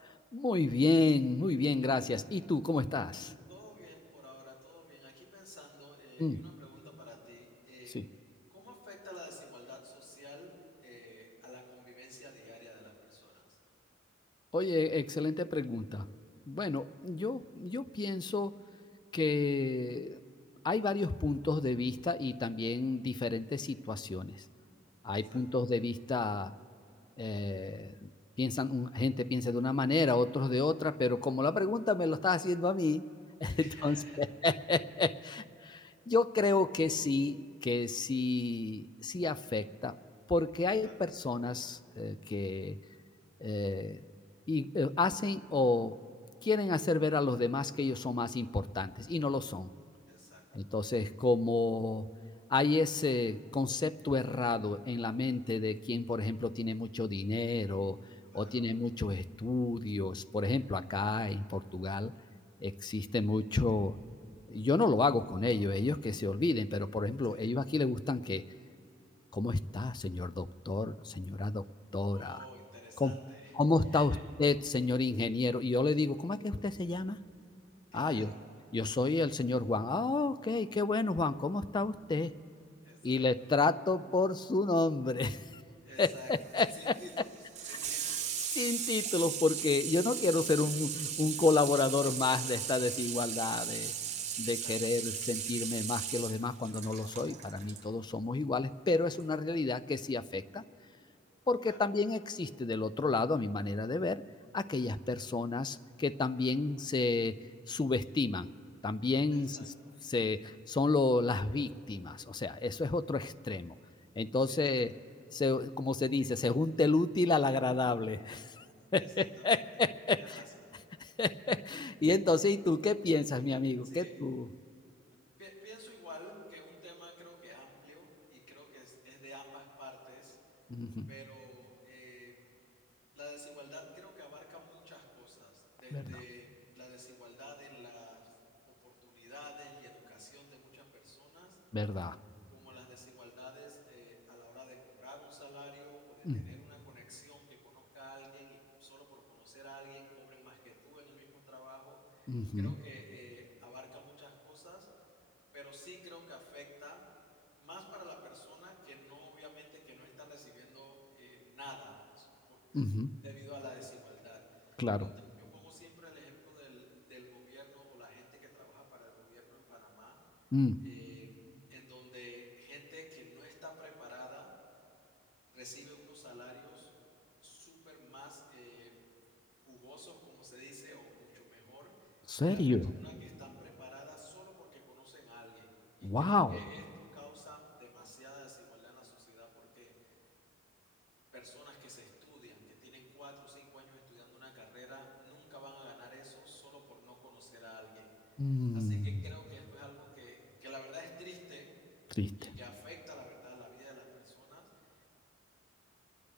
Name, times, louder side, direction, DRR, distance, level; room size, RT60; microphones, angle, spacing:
voice 1, 0.3-3.3 6.2-6.4 7.9-8.0 14.5-16.1 16.5-18.6 19.1-20.2 20.6-24.4 25.0-26.5 27.2-28.1 28.4-33.0 33.4-40.0 40.3-42.8 43.4-44.0 44.5-46.0 46.4-49.7 50.5-52.1 52.5-58.0 58.3-62.1 62.6-63.9 64.5-68.4 69.3-71.6 71.9-72.4 73.0-73.1 73.6-74.1 74.4-77.2 77.9-78.3 78.7-82.3 83.0-85.4 86.0-86.9 88.5-93.9 94.4-100.6 101.5-104.2 104.5-107.4 107.7-108.5 108.8-109.6 110.1-113.7 114.2-114.9 115.3-118.6 118.9-120.4 121.0-124.5 130.7-131.1 135.9-136.2 141.7-142.2 146.2-146.5 152.3-152.7 162.7-163.1 164.8-165.1 170.5-170.8 182.3-182.9 186.0-186.6 198.4-199.0 202.2-202.5, left 3 dB, 25° left, 15 dB, 0.3 m, -31 dB
voice 2, 3.5-7.9 8.5-10.5 10.8-13.6 17.1-17.3 25.2-25.4 33.4-34.2 40.8-40.9 50.1-50.6 58.3-58.6 67.3-67.5 72.1-73.6 73.9-74.2 77.9-78.4 82.8-83.5 85.8-88.4 94.4-95.0 101.6-101.8 109.3-109.7 114.4-114.8 119.0-119.6 120.1-120.7 123.8-124.1 125.4-130.4 131.1-132.5 133.1-138.4 138.6-141.6 142.5-154.9 155.5-157.0 157.6-162.8 163.2-165.1 165.5-170.2 170.8-171.4 171.7-174.5 175.5-176.9 177.4-179.0 179.6-189.9 191.3-198.1 198.4-201.7 202.4-205.0, left 1 dB, 85° left, -5 dB, 3.7 m, -52 dB
Water tap faucet / Sink (filling or washing), 86.0-97.8 99.1-99.2, right 9 dB, 40° right, 0.7 m, -37 dB
27.5 x 11.0 x 3.4 m, 2.7 s
head